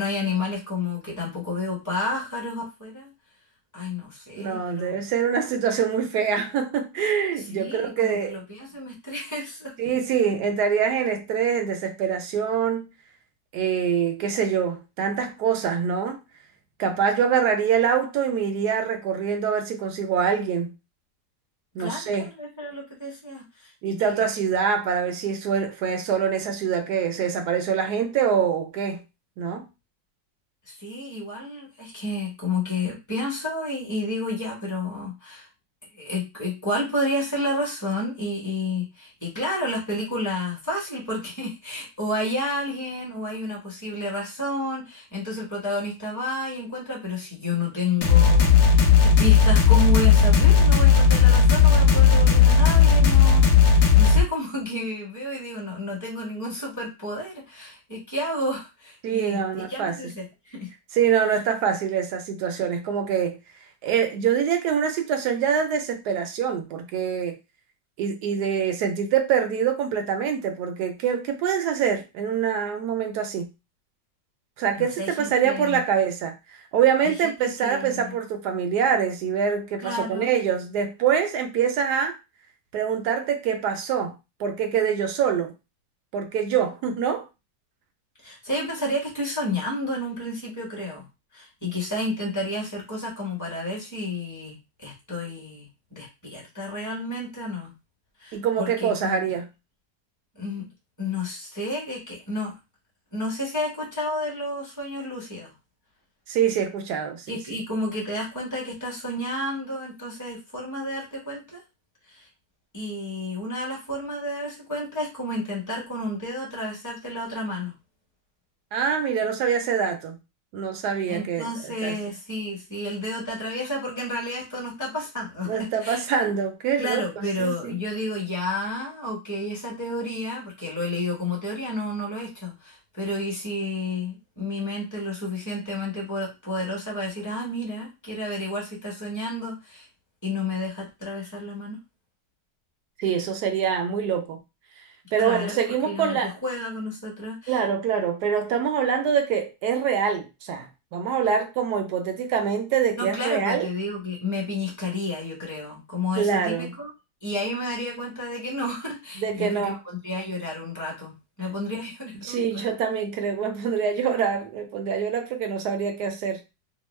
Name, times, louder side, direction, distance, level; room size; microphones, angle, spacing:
voice 1, 0.0-3.1 3.7-5.0 7.5-9.7 21.8-24.3 30.7-35.5 35.9-60.7 74.8-75.8 77.0-78.1 79.8-80.3 88.2-91.1 91.3-97.7 98.2-99.2 100.4-100.7 101.0-102.6 103.1-105.5 107.3-111.6 112.1-112.3 112.7-117.7 121.1-126.0 126.8-139.9 140.2-141.8 145.2-145.6 145.8-147.6 153.0-156.9 157.2-159.8 160.0-162.7, left 1 dB, 15° left, 0.9 m, -31 dB
voice 2, 4.4-8.4 9.8-12.9 13.5-16.2 16.8-20.7 21.7-22.3 23.8-29.0 29.4-29.7 59.0-60.1 60.9-63.4 63.8-67.4 68.0-73.5 74.6-82.1 82.7-84.1 84.4-85.5 86.1-87.3 98.3-99.5 106.3-107.4 118.7-120.2 120.5-122.0 125.5-127.8 143.0-144.4 145.1-146.3 147.5-153.7 156.2-156.7 159.2-159.8 162.2-166.4, right 7 dB, 70° right, 1.0 m, -25 dB
sound 1, 48.0-54.2, left 6 dB, 70° left, 0.7 m, -15 dB
2.9 x 2.0 x 3.1 m
omnidirectional pair, 2.0 m